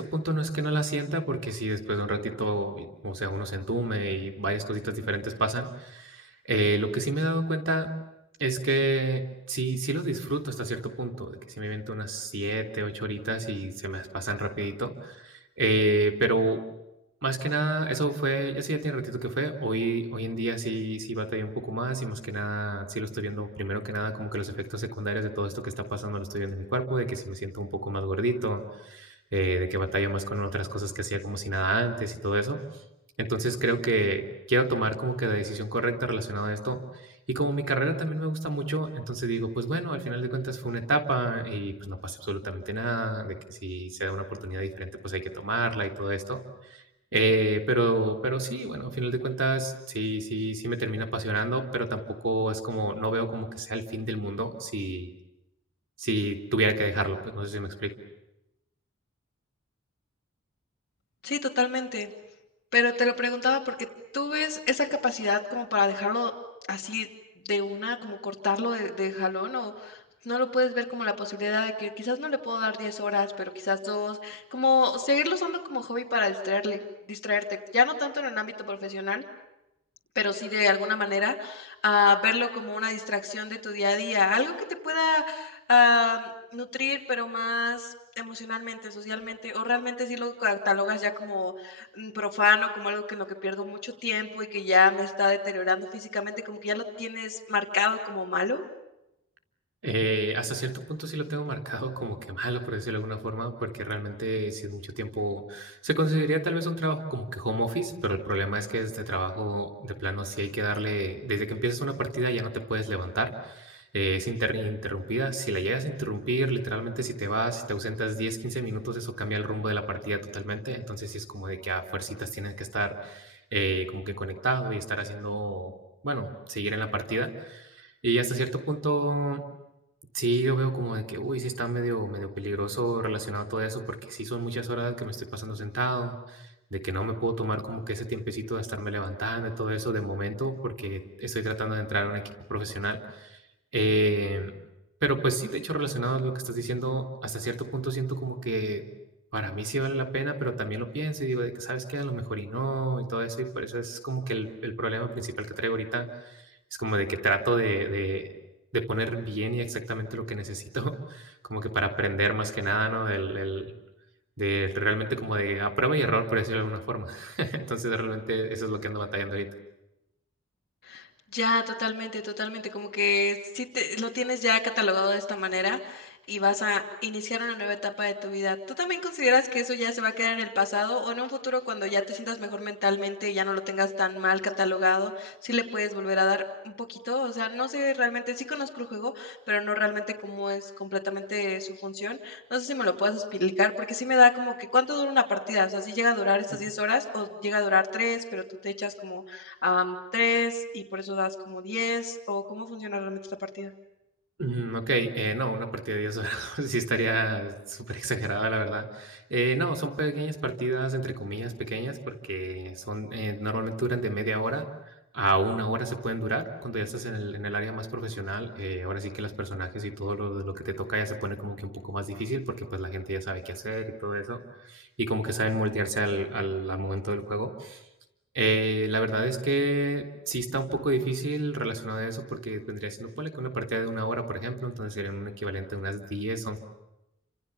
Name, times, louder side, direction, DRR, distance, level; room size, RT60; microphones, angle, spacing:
voice 1, 0.0-7.9 8.4-16.6 17.2-32.6 33.2-46.4 47.1-55.1 56.0-57.9 99.8-125.7 126.0-129.4 130.1-143.3 143.7-144.5 145.0-148.9 149.3-156.3 156.8-158.3 158.7-163.7 164.4-169.5 204.4-214.6 215.1-224.4 224.6-227.8 228.3-236.6, right 2 dB, 80° right, 5 dB, 3.6 m, -29 dB
voice 2, 61.2-62.1 62.7-63.7 64.1-66.3 66.7-67.1 67.4-70.0 70.2-76.8 77.1-77.4 77.7-79.2 80.1-84.5 84.8-87.9 88.2-98.6 170.9-171.1 171.3-203.2 203.5-203.7, left 4 dB, 55° left, -1 dB, 2.9 m, -27 dB
30.0 x 27.5 x 7.1 m, 0.88 s
head